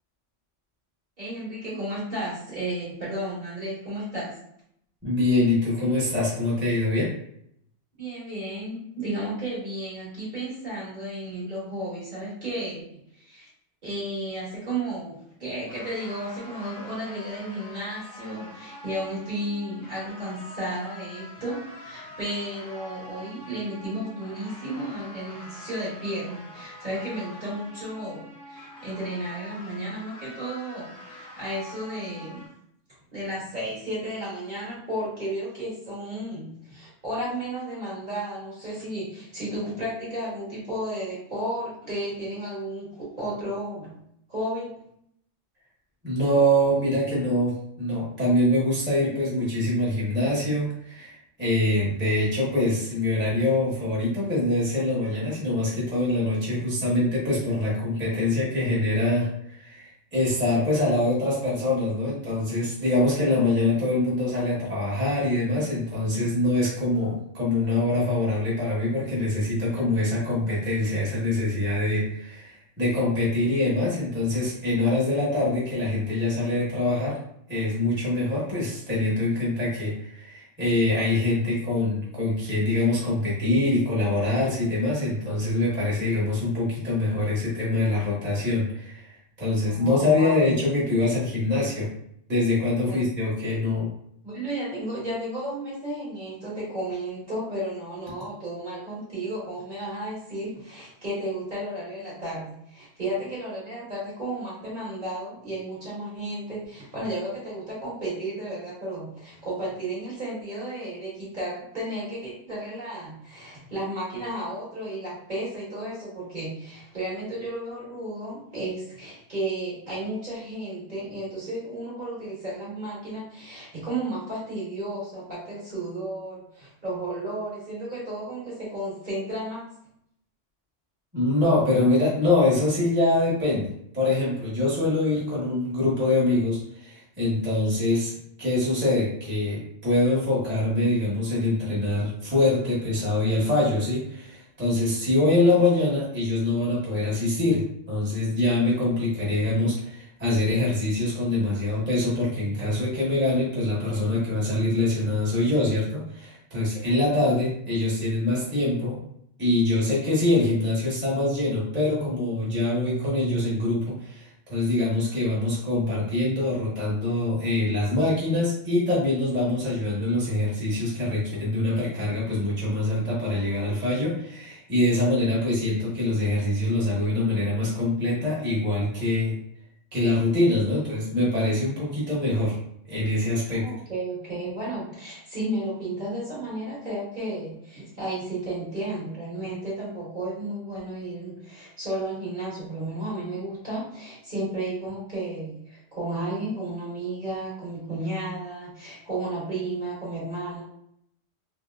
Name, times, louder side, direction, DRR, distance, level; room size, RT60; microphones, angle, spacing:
voice 1, 1.2-4.3 8.0-13.5 13.8-28.2 28.5-32.4 33.1-43.9 44.3-44.8 89.6-90.6 92.8-93.0 94.2-129.8 183.5-200.6, right 1 dB, 40° right, -7 dB, 1.1 m, -33 dB
voice 2, 5.0-7.1 46.0-51.1 51.4-77.2 77.5-91.9 92.3-93.9 131.1-159.0 159.4-179.3 179.9-182.6 182.9-183.7, left 2 dB, 10° right, -7 dB, 0.9 m, -24 dB
sound 1, 15.7-32.5, left 1 dB, 20° left, 0.6 m, -45 dB
2.9 x 2.7 x 2.4 m, 0.72 s
omnidirectional pair, 1.3 m